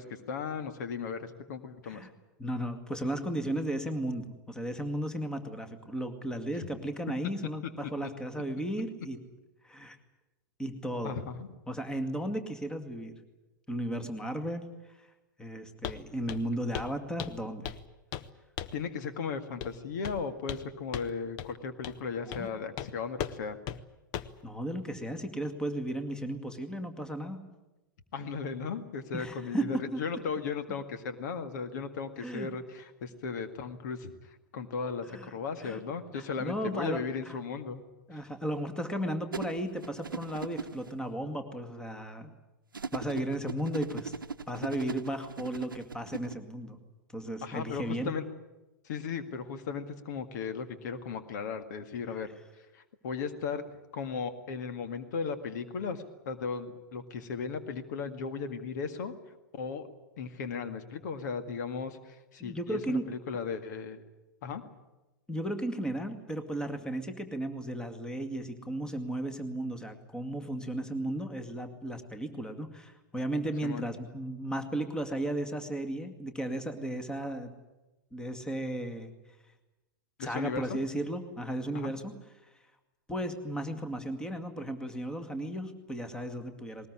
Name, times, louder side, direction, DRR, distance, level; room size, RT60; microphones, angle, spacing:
voice 1, 0.0-2.0 6.5-6.7 7.8-7.9 11.0-11.5 18.7-23.6 28.1-37.8 38.1-38.2 47.4-48.2 48.8-52.3 52.7-53.6 53.9-59.1 59.5-59.9 60.2-64.0 64.4-64.6 73.6-73.9 80.2-80.8 81.7-81.9, left 5 dB, 60° left, 9 dB, 1.9 m, -36 dB
voice 2, 2.4-9.2 9.6-10.0 10.6-11.2 11.7-13.2 13.7-14.6 15.4-17.7 22.2-22.5 24.4-27.4 29.1-30.0 32.2-32.5 35.1-35.3 35.6-35.8 36.1-37.3 38.1-42.3 42.9-44.1 44.5-46.8 47.1-48.1 62.4-63.1 65.3-77.5 78.1-79.1 80.2-82.1 83.1-86.9, right 1 dB, 5° left, 8 dB, 2.1 m, -35 dB
Walk footsteps, 15.8-16.0 16.3-16.5 16.7-16.9 17.2-17.8 18.1-18.3 18.6-18.8 19.6-19.8 20.0-20.7 20.9-21.1 21.4-21.5 21.8-22.0 22.3-22.5 22.8-22.9 23.2-23.4 23.7-23.8 24.1-24.4, left 10 dB, 40° left, 1.0 m, -37 dB
sound 1, 39.3-40.9 42.7-46.3, right 5 dB, 85° right, 0.9 m, -39 dB
20.0 x 19.5 x 10.0 m, 1.0 s
figure-of-eight pair, 100°, 11 cm